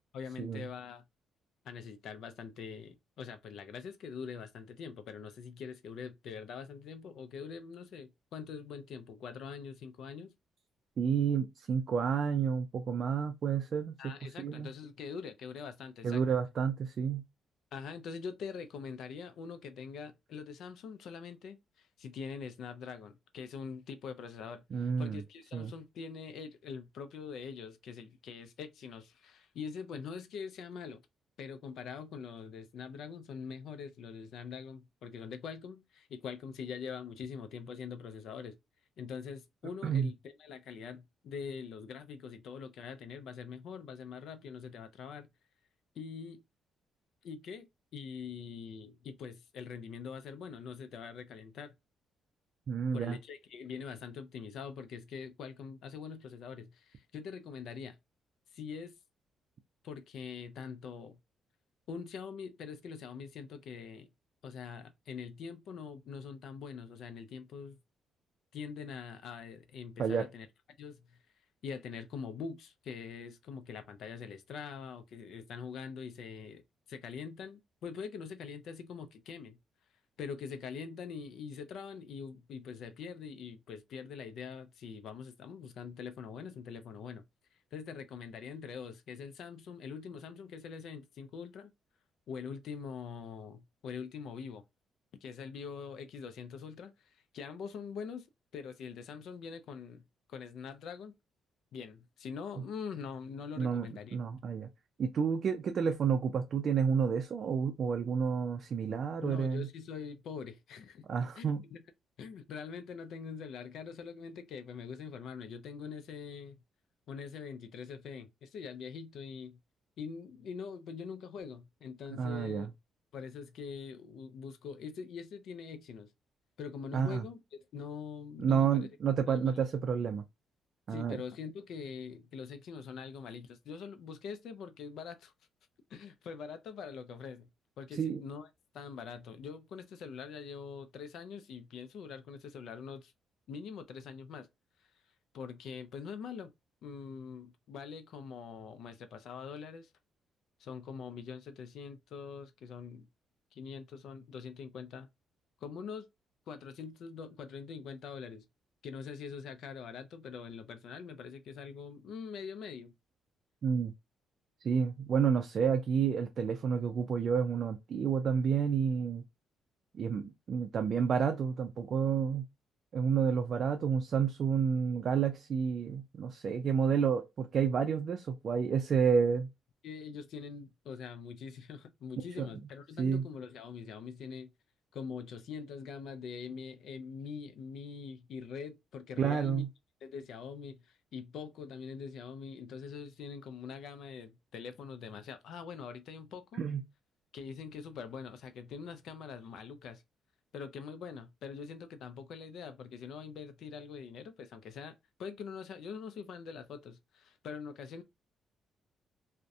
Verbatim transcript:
Sí, Obviamente no. va a necesitar bastante, o sea, pues la gracia es que dure bastante tiempo, pero no sé si quieres que dure de verdad bastante tiempo o que dure, no sé, ¿cuánto es buen tiempo? ¿Cuatro años, cinco años? Sí, cinco años, un poco más puede ser, si es Ah, exacto, posible. entonces que dure, que dure bastante, Que dure exacto. bastante, sí. Ajá, entonces yo te recomendaría uno que tenga los de Samsung solamente si tienen Snapdragon, que es un tipo de procesador, porque es Mm, que sí. Samsung tiene el, el propio de ellos, que es, el, que es Exynos, y ese pues no es que sea malo, pero comparado con los de Snapdragon son mejores los de Snapdragon porque son de Qualcomm, y Qualcomm sí ya lleva muchísimo tiempo haciendo procesadores. Entonces, uno, el tema de la calidad de los gráficos y todo lo que vaya a tener va a ser mejor, va a ser más rápido, no se te va a trabar. Y ¿Y qué? Y, y pues el rendimiento va a ser bueno, no se te va a recalentar Mm, por el ya. hecho de que viene bastante optimizado, porque es que Qualcomm hace buenos procesadores. Yo te recomendaría, si es porque tanto un Xiaomi, pero es que los Xiaomi siento que, o sea, en el tiempo no, no son tan buenos, o sea, en el tiempo tienden a, a empezar a Fallar. tener fallos y a tener como bugs, que es como que la pantalla se les traba o que están jugando y se, se calientan. Pues puede que no se caliente así como que quemen, pero que se calientan y, y se traban y, y pues se pierde y pues pierde la idea si vamos, estamos buscando un teléfono bueno, es un teléfono bueno. Entonces te recomendaría entre dos, que es el Samsung, el último Samsung, que es el S veinticinco Ultra, o el último, o el último Vivo, que es el Vivo X doscientos Ultra, que ambos son buenos, pero si el de Samsung viene con, con Snapdragon, bien. Si no, mm, no, no lo No, recomendaría. no, ah, ya. ¿Y tú qué, qué teléfono ocupas? ¿Tú tienes uno de esos o, o alguno similar o No, yo eres...? sí soy pobre. Ah, Realmente no tengo un celular caro, solamente que pues, me gusta informarme. Yo tengo un S, un S veintitrés F E. Este ya es viejito y, y, y no, pues yo nunca juego. ah, Entonces, ya. por eso es que u- busco este, y este tiene Exynos. Pero como no Ah, juego, pues, no, no me no, parece que no te, pa- sea no te malo. hace problema. Sí, Ah, pero siento que, que los Exynos son algo malitos. Yo solo busqué este porque es barato. Pues barato para lo que ofrece. Porque si sí, no es tan barato. Yo con este celular ya llevo tres años y pienso durar con este celular unos mínimo tres años más. Porque pues no es malo. Mm, vale como me pasaba dólares. Son como un millón setecientos, que son quinientos son doscientos cincuenta, como unos cuatrocientos do- cuatrocientos cincuenta dólares. Que no sé si eso sea caro o barato, pero en lo personal me parece que es algo mm, medio medio. mm, sí, bueno, no sé, aquí el teléfono que ocupo yo es uno antiguo también y, y es mm, también barato, tampoco es uno de los baratos, un Samsung Galaxy, no sé qué modelo, porque hay varios de esos, pues hay ese, Que ellos tienen, o sea, muchísimas, mucho, muchísimas, pero no tanto sí, como los Xiaomi. Xiaomi tiene como ochocientas gamas de M, eh, Mi, Mi y Red, porque Realme claro, es de Xiaomi y Poco también es de Xiaomi. Entonces ellos tienen como una gama de teléfonos demasiado. Ah, bueno, ahorita hay un Poco que dicen que es súper bueno, o sea, que tiene unas cámaras malucas, pero que es muy bueno. Pero yo siento que tampoco es la idea, porque si uno va a invertir algo de dinero, pues aunque sea, puede que uno no sea, yo no soy fan de las fotos, pero en ocasión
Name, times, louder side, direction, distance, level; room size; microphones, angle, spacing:
voice 1, 0.1-1.0 1.6-10.3 14.0-16.2 17.7-31.0 31.4-38.6 39.0-45.3 46.0-46.4 47.2-51.7 52.9-58.0 58.5-59.0 59.8-61.2 61.9-64.1 64.4-67.8 68.5-70.5 70.8-71.2 71.6-76.6 76.9-79.6 80.2-87.2 87.7-91.7 92.3-94.6 95.2-96.9 97.3-98.3 98.5-100.0 100.3-101.1 101.7-104.2 109.2-111.1 111.4-111.8 112.2-116.6 117.1-119.6 120.0-122.7 123.1-126.1 126.6-128.9 129.3-129.6 130.9-135.3 135.9-137.5 137.8-138.5 138.7-143.1 143.5-144.5 145.3-146.5 146.8-149.9 150.6-153.1 153.5-155.1 155.6-156.1 156.5-158.4 158.8-163.0 179.8-184.5 184.9-189.6 190.0-196.7 197.3-200.0 200.5-208.0, left 6 dB, 75° left, 0.4 m, -44 dB
voice 2, 11.0-14.1 14.4-14.7 16.0-17.2 24.7-25.2 25.5-25.7 39.8-40.1 52.7-53.2 70.0-70.3 103.6-103.9 104.1-104.7 105.0-109.7 111.1-111.6 122.2-122.7 126.9-127.2 128.4-130.2 130.9-131.2 138.0-138.2 163.6-163.9 164.6-169.2 170.0-172.4 172.9-179.5 182.4-182.5 183.0-183.2 189.2-189.7 196.6-196.8, right 6 dB, 55° right, 0.3 m, -30 dB
2.6 x 2.1 x 2.3 m
cardioid pair, 90°, 0 cm